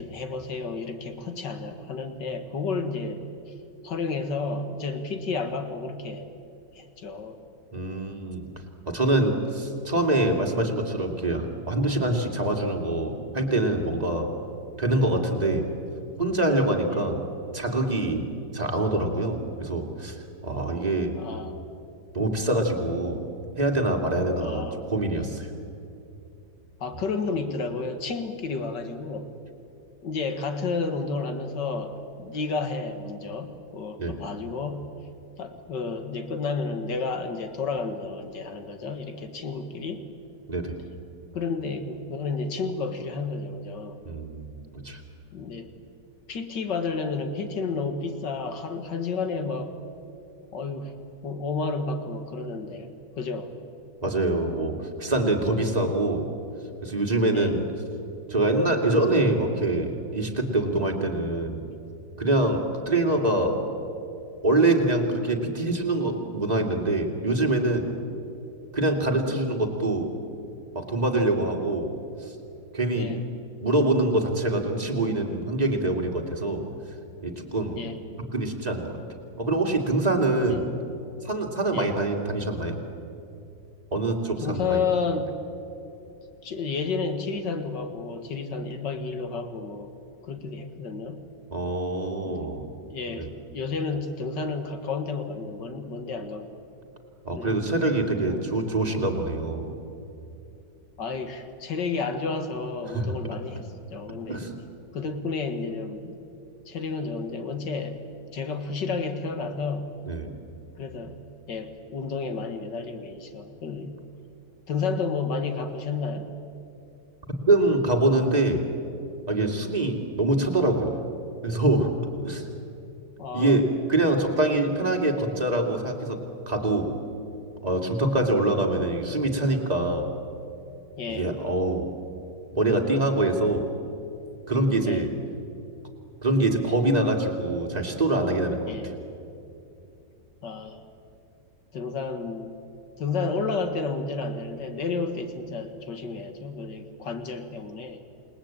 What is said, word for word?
해 보세요. 이렇게 코치하자 하는데 그걸 이제 활용해서 저는 피티 안 받고 그렇게 했죠. 음. 어, 저는 처음에 말씀하신 것처럼 이렇게 한두 시간씩 잡아주는 거 할 때는 뭔가 되는 것 같은데 혼자 하려고 하니까 자극이 잘 안 오더라고요. 그래서 아, 이게 아, 너무 비싸가지고 해야 되나 말아야 되나 좀 아, 고민이었어요. 아, 그런 건 있더라고요. 친구끼리 와가지고 이제 같은 운동을 하면서 네가 해 먼저 어, 그거 네. 봐주고 딱, 그 이제 끝나면은 내가 이제 돌아가면서 이제 하는 거죠. 이렇게 친구끼리. 네네네. 그런데 그거는 이제 친구가 필요한 거죠, 그죠? 음, 그렇죠. 근데 피티 받으려면은 피티는 너무 비싸. 한, 한 시간에 막 어휴 오만 원 받고 막 그러는데, 그죠? 맞아요. 뭐 비싼 데는 더 비싸고 그래서 예, 요즘에는 제가 옛날 예전에 막 이렇게 이십 대 때 운동할 때는 그냥 그 트레이너가 원래 그냥 그렇게 피티 해주는 거 문화였는데 요즘에는 그냥 가르쳐 주는 것도 막 돈 받으려고 하고 괜히 예, 물어보는 것 자체가 눈치 보이는 환경이 되어버린 것 같아서 이 조금 예, 접근이 쉽지 않은 것 같아요. 어, 그럼 혹시 예, 등산은 산, 산을 많이 예. 다니, 다니셨나요? 어느 쪽 산 많이? 등산 지- 예전엔 지리산도 가고 지리산 일 박 이 일로 가고 뭐 그렇게도 했거든요. 어, 네. 예, 요새는 등산은 가까운 데만 가면 먼, 먼데 안 가고. 어, 그래도 네. 체력이 되게 좋, 좋으신가 보네요. 아이, 체력이 안 좋아서 운동을 많이 했었죠. 근데 그 덕분에 이제 좀 체력은 좋은데 원체 제가 부실하게 태어나서 네. 그래서 예, 운동에 많이 매달리고 계시죠. 그 등산도 뭐 많이 가보셨나요? 가끔 가보는데, 아, 이게 숨이 너무 차더라고요. 그래서 이게 아, 그냥 적당히 편하게 걷자라고 생각해서 가도, 어, 중턱까지 올라가면 은 숨이 차니까 이게, 예, 어우, 머리가 띵하고 해서 그런 게 예, 이제, 그런 게 이제 겁이 나가지고 잘 시도를 안 하게 되는 것 같아요. 예. 아, 등산, 등산 올라갈 때는 문제는 안 되는데 내려올 때 진짜 조심해야죠. 그 관절 때문에.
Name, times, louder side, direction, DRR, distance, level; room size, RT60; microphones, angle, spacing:
voice 1, 0.0-3.5 3.8-6.3 6.8-7.4 16.9-17.0 21.2-21.6 24.4-24.8 26.8-29.3 30.0-34.9 35.4-40.0 41.3-44.0 45.3-45.7 46.3-49.7 50.5-50.9 51.2-53.5 55.6-55.8 57.3-57.6 63.1-63.2 73.0-73.2 77.8-78.0 80.5-80.6 81.7-82.0 84.4-85.4 86.4-89.9 90.2-91.2 92.2-92.5 92.9-96.6 97.3-97.6 98.2-98.4 101.0-104.4 104.9-106.2 106.7-108.0 108.3-109.9 110.8-111.2 111.5-114.0 114.7-116.3 123.2-123.6 131.0-131.3 134.8-135.1 138.7-138.9 140.4-140.8 141.7-142.5 143.0-148.0, left 4 dB, 70° left, 7 dB, 2.4 m, -31 dB
voice 2, 7.7-8.5 8.9-14.3 14.8-15.6 16.2-17.2 17.5-18.3 18.5-20.2 20.4-21.2 22.1-23.2 23.6-25.5 34.0-34.2 40.5-40.7 44.0-45.0 54.0-56.3 56.8-57.6 58.3-61.6 62.2-63.6 64.4-67.9 68.7-70.1 70.7-71.9 72.2-72.3 72.7-73.1 73.6-76.6 77.2-77.8 78.3-79.0 79.4-80.7 81.2-82.8 83.9-84.8 91.5-92.7 93.2-93.3 97.2-99.7 102.9-103.1 104.3-104.5 110.1-110.3 117.5-118.7 119.3-121.0 121.4-121.9 122.2-122.5 123.3-126.2 126.5-126.9 127.6-130.1 131.1-131.9 132.5-133.7 134.5-135.1 136.2-138.8, right 2 dB, 20° right, 1 dB, 2.7 m, -25 dB
28.5 x 20.0 x 8.8 m, 2.7 s
omnidirectional pair, 2.0 m